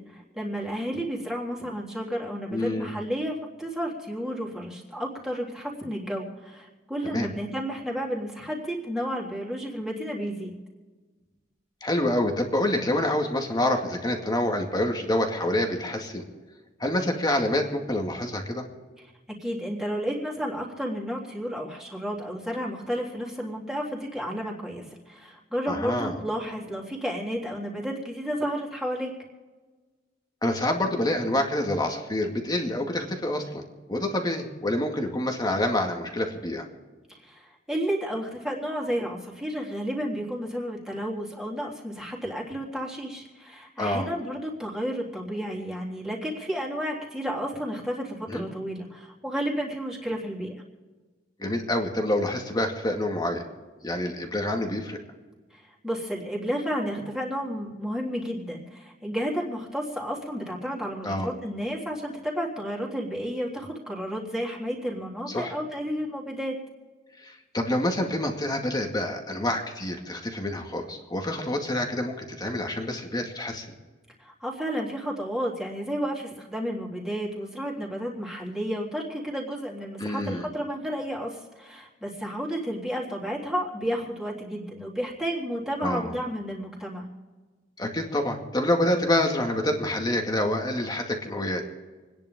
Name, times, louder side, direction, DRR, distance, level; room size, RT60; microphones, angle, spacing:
voice 1, 0.0-10.5 19.3-29.1 37.1-50.5 55.5-66.6 74.2-87.1, equal, 5° right, -3 dB, 3.5 m, -32 dB
voice 2, 2.5-2.9 7.0-7.3 11.8-16.2 16.8-18.6 25.7-26.2 30.4-33.6 33.9-36.7 43.8-44.1 48.3-48.4 51.4-53.4 53.8-55.0 61.0-61.3 65.3-65.5 67.2-73.7 80.0-80.4 85.8-86.1 87.8-91.6, left 1 dB, 20° left, 3 dB, 2.1 m, -27 dB
28.5 x 10.5 x 3.7 m, 1.3 s
head